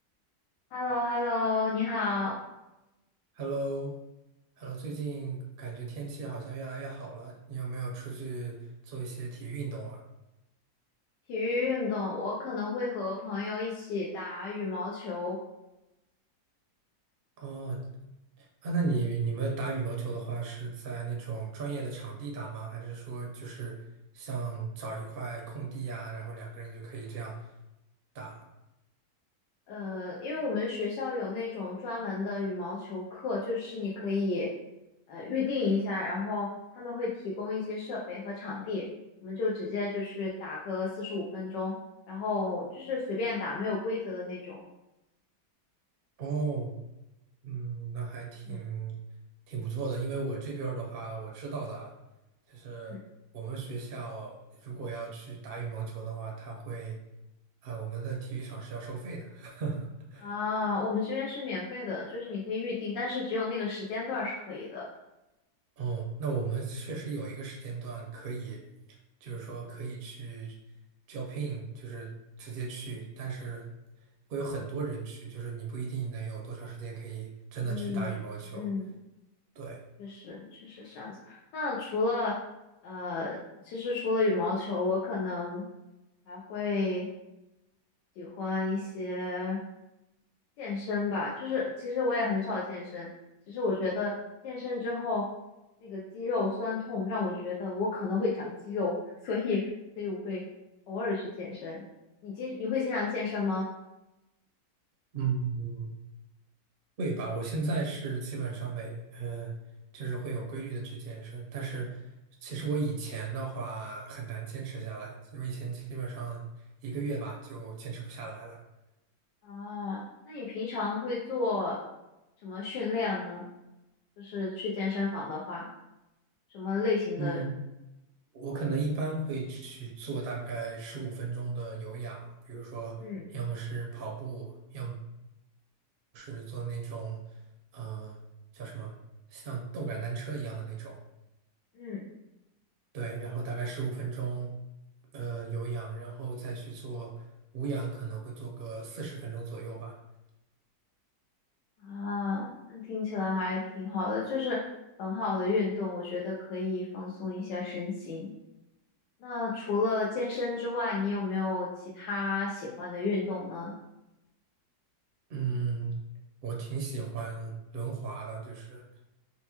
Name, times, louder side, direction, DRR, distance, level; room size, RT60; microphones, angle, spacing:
voice 1, 0.7-2.4 11.3-15.4 29.7-34.5 35.1-36.5 36.7-38.9 39.2-41.7 42.1-44.6 48.5-48.6 52.9-53.0 60.2-64.9 77.7-78.2 78.5-78.9 80.0-82.4 82.8-83.4 83.6-85.6 86.3-87.1 88.2-89.6 90.6-93.1 93.5-94.1 94.4-95.3 95.8-98.9 99.2-100.4 100.9-101.8 102.2-103.6 119.4-121.8 122.4-123.5 124.2-125.7 126.5-127.4 133.0-133.2 141.7-142.1 151.8-154.6 155.0-158.3 159.2-163.7, left 3 dB, 90° left, -4 dB, 1.3 m, -32 dB
voice 2, 3.3-4.0 4.6-10.0 17.4-17.8 18.4-23.9 24.1-27.6 28.1-28.5 46.2-46.7 47.4-48.9 49.5-51.9 52.5-53.0 53.3-56.9 57.6-60.3 65.8-68.6 68.9-70.6 71.1-72.1 72.4-73.6 74.3-78.7 79.5-79.8 105.1-105.9 107.0-109.5 109.9-112.1 112.4-118.6 127.2-127.6 128.3-133.0 133.3-135.0 136.1-137.4 137.7-138.2 138.5-138.9 139.3-141.0 142.9-144.5 145.1-147.3 147.5-150.0 165.3-165.9 166.4-168.8, right 4 dB, 55° right, -1 dB, 0.6 m, -36 dB
4.2 x 2.2 x 2.8 m, 0.95 s
omnidirectional pair, 1.8 m